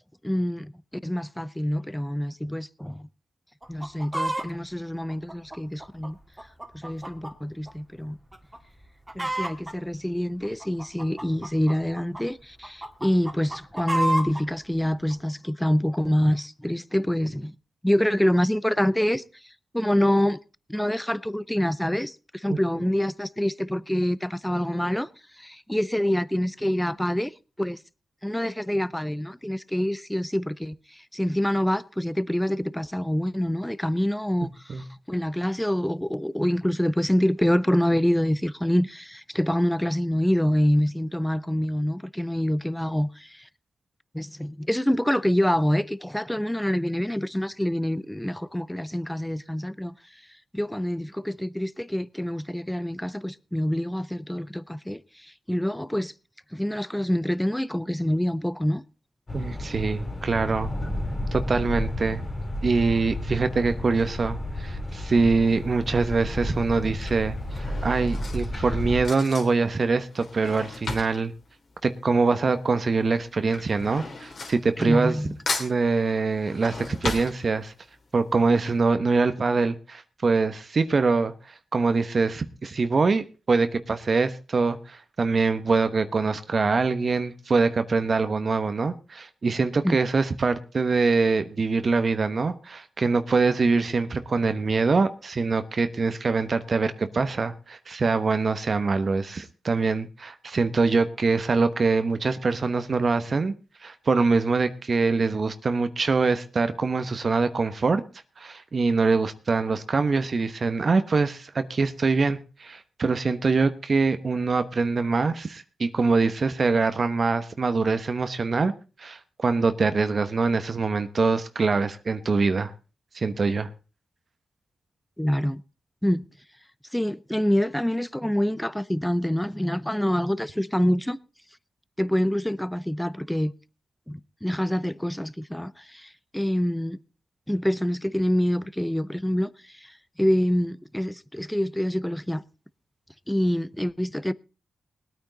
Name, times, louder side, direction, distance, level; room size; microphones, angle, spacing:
voice 1, 0.2-0.7 1.0-3.1 3.7-6.2 6.7-8.2 9.1-17.5 17.8-20.4 20.7-25.1 25.4-27.8 28.2-43.5 44.1-49.9 50.5-56.1 56.5-58.8 74.8-75.4 89.8-90.0 125.2-125.6 126.0-126.3 126.9-131.2 132.0-133.5 134.1-137.0 137.5-142.4 143.3-144.3, equal, 5° left, 0.7 m, -26 dB
Chicken rooster, 3.6-4.5 5.1-7.3 7.7-7.8 8.3-8.6 8.8-9.7 10.4-12.2 12.6-14.4 15.1-15.2, right 1 dB, 15° right, 2.2 m, -30 dB
sound 1, 59.3-69.0, left 1 dB, 40° left, 3.8 m, -32 dB
voice 2, 59.3-60.7 61.3-62.2 62.6-71.3 71.8-75.2 75.6-77.7 78.1-103.5 103.8-108.0 108.4-118.7 119.0-122.7 123.1-123.7, right 4 dB, 50° right, 1.1 m, -24 dB
Drawer open or close / Cutlery silverware, 65.5-65.8 66.7-72.6 72.8-75.2 75.5-78.0 78.4-78.5 78.7-78.8, left 3 dB, 65° left, 3.3 m, -36 dB
20.0 x 9.1 x 4.0 m
cardioid pair, 65°, 0 cm